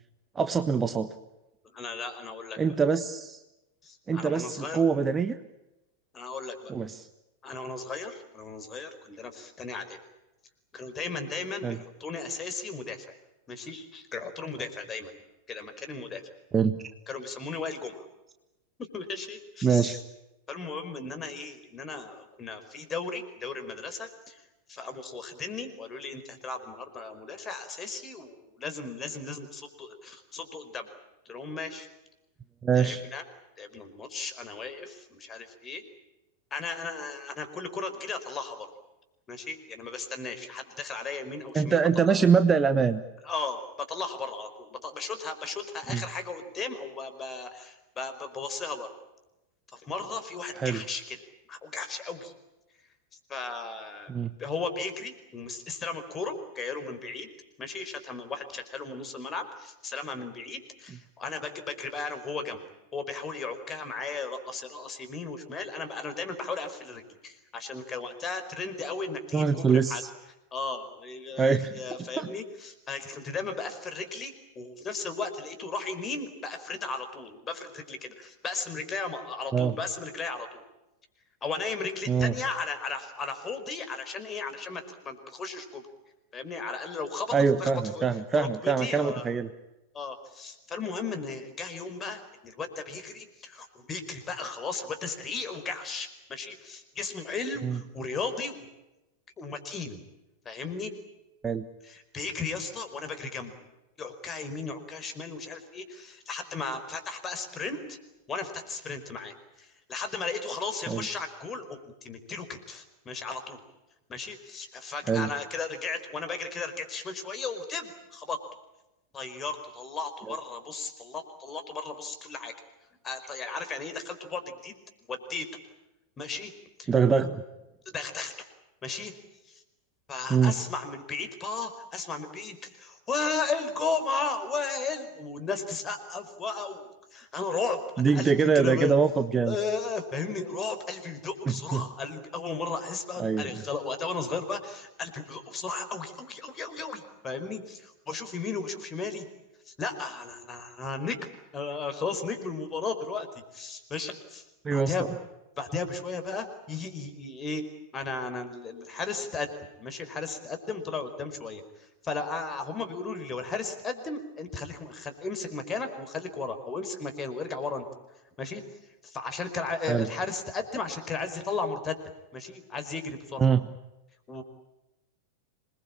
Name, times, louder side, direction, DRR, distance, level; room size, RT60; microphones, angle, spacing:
voice 1, 0.3-1.1 2.6-3.4 4.1-5.4 6.7-7.1 11.6-11.8 16.5-16.8 19.6-20.0 32.6-33.0 41.5-43.0 45.9-46.0 50.6-50.8 54.1-54.3 69.3-70.1 71.4-72.3 79.5-79.8 82.1-82.3 87.3-89.5 97.6-97.8 101.4-101.7 110.9-111.0 115.1-115.3 126.9-127.4 130.3-130.6 138.0-139.5 141.5-141.8 143.2-143.6 154.6-154.9 169.9-170.1 173.4-173.7, right 6 dB, 20° right, 9 dB, 1.3 m, -24 dB
voice 2, 1.7-2.6 3.8-4.8 6.1-6.7 7.4-10.0 10.7-13.1 13.5-15.2 15.5-16.2 17.1-18.0 18.8-20.0 20.5-24.4 24.7-30.9 31.2-31.9 32.7-33.2 33.6-35.8 36.5-38.7 39.3-41.8 42.1-42.3 43.2-48.9 49.7-51.2 51.5-52.3 53.3-57.3 57.6-62.6 62.9-70.0 70.5-80.6 81.4-85.8 86.3-88.0 88.4-89.2 89.9-98.7 99.4-100.0 100.4-100.9 101.8-103.5 104.0-108.0 108.3-113.6 114.1-118.4 119.1-122.5 123.0-124.8 125.1-125.5 126.2-126.5 126.8-126.9 127.8-128.3 128.8-129.1 129.5-129.6 130.1-136.9 137.1-138.9 139.5-149.3 149.7-153.3 153.5-154.4 154.7-155.1 155.6-157.6 157.9-159.5 159.8-167.8 168.4-168.6 169.0-172.0 172.3-173.5 174.3-174.4, left 4 dB, 20° left, 8 dB, 4.9 m, -35 dB
26.5 x 21.5 x 8.8 m, 0.96 s
figure-of-eight pair, 90°, 0 cm